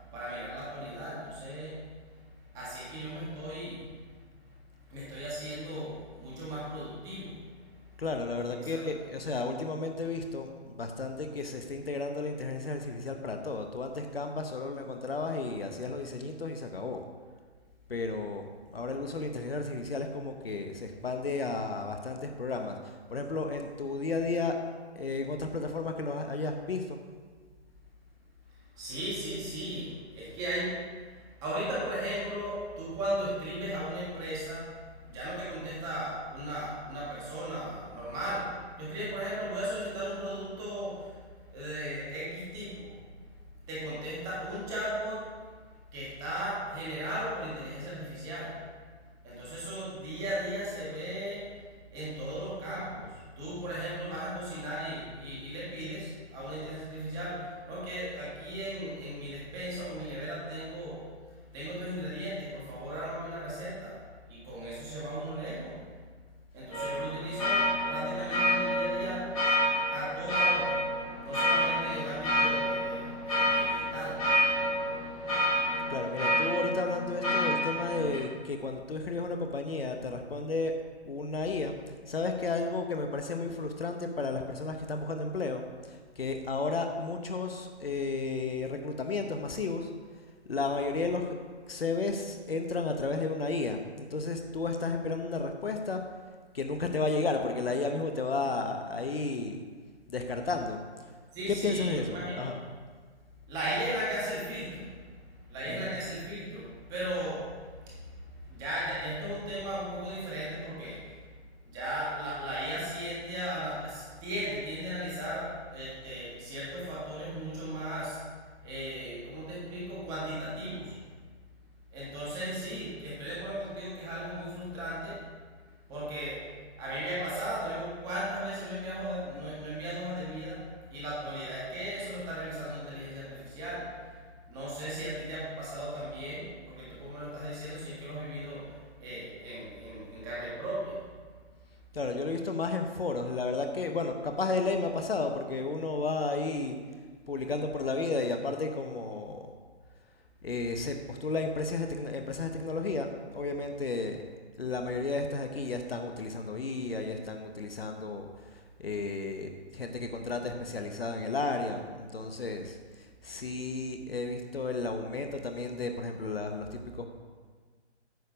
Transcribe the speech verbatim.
para mirar la actualidad. Entonces, así es que yo me estoy, me estoy haciendo mucho más productivo. Claro, la verdad que, eh, o sea, últimamente he visto bastante que se está integrando la inteligencia artificial para todo. Tú antes Canva solo lo encontrabas y hacías los diseñitos y se acabó. Pero ahora el uso de la inteligencia artificial es como que se expande a bastantes programas. Por ejemplo, en tu día a día, eh, en otras plataformas que lo hayas visto. Sí, sí, sí. Es que hay. Ahorita, por ejemplo, tú cuando escribes a una empresa, ya no te contesta una, una persona normal. Tú escribes, por ejemplo, voy a solicitar un producto de X tipo. Te contesta un chatbot que está generado por inteligencia artificial. Entonces, eso día a día se ve en todos los campos. Tú, por ejemplo, vas a cocinar y, y, y le pides a una inteligencia artificial, porque aquí en, en mi despensa o mi nevera tengo, tengo estos ingredientes, por favor hágame una receta. Y con eso se va uno lejos. Entonces yo lo utilizo prácticamente día a día a toda hora, no solamente en el ámbito digital. Claro, mira, tú ahorita hablando de esto, del tema de que cuando tú escribes a una compañía te responde una I A, ¿sabes que algo que me parece muy frustrante para las personas que están buscando empleo? Que ahora muchos eh, reclutamientos masivos, la mayoría de los C Vs entran a través de una I A. Entonces tú estás esperando una respuesta que nunca te va a llegar porque la I A mismo te va ahí descartando. Sí, ¿Qué sí, piensas de eso? Ajá. La I A es la que hace el filtro. La I A es la que hace el filtro. Pero ya, ya esto es un tema un poco diferente porque ya la, la I A siente a, tiende, tiende a analizar este, ciertos factores mucho más, eh, ¿cómo te explico?, cuantitativos. Entonces sí, estoy de acuerdo contigo que es algo muy frustrante porque a mí me ha pasado, yo cuántas veces me he enviado, no, no he enviado hojas de vida y la actualidad es que eso lo está realizando inteligencia artificial. No sé si a ti te ha pasado también, porque tú como lo estás diciendo, si es que lo has vivido eh, en, en, en carne propia. Claro, yo lo he visto más en foros, la verdad que, bueno, capaz de ley me ha pasado porque uno va ahí publicando por la vida y aparte como eh, se postula a empresas de, empresas de tecnología, obviamente la mayoría de estas de aquí ya están utilizando I A, ya están utilizando eh, gente que contrata especializada en el área, entonces sí he visto el aumento también de, por ejemplo, la, los típicos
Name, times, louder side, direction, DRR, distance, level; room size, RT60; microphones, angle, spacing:
voice 1, 0.1-1.8 2.5-3.9 4.9-7.4 8.6-8.9 28.7-34.7 35.0-41.2 41.5-42.9 43.7-45.2 45.9-48.6 49.2-51.6 51.9-61.0 61.5-64.0 64.3-65.8 66.5-69.3 69.9-70.8 71.2-74.2 101.3-102.6 103.5-105.0 105.5-108.1 108.5-111.1 111.6-118.2 118.6-121.0 121.9-125.2 125.9-130.6 130.9-134.1 134.5-141.0, right 1 dB, 10° right, -7 dB, 1.6 m, -36 dB
voice 2, 8.0-17.0 17.9-24.6 25.0-27.0 75.9-80.7 81.1-81.7 82.1-89.9 90.5-91.4 91.7-96.0 96.5-99.6 100.1-100.8 101.5-102.6 105.6-106.0 141.9-146.8 147.3-149.5 150.4-153.1 153.3-154.2 154.6-167.0, left 3 dB, 55° left, 5 dB, 0.9 m, -33 dB
church bell, 66.7-78.2, equal, 30° left, 2.8 m, -29 dB
9.3 x 6.6 x 5.2 m, 1.5 s
figure-of-eight pair, 150°, 34 cm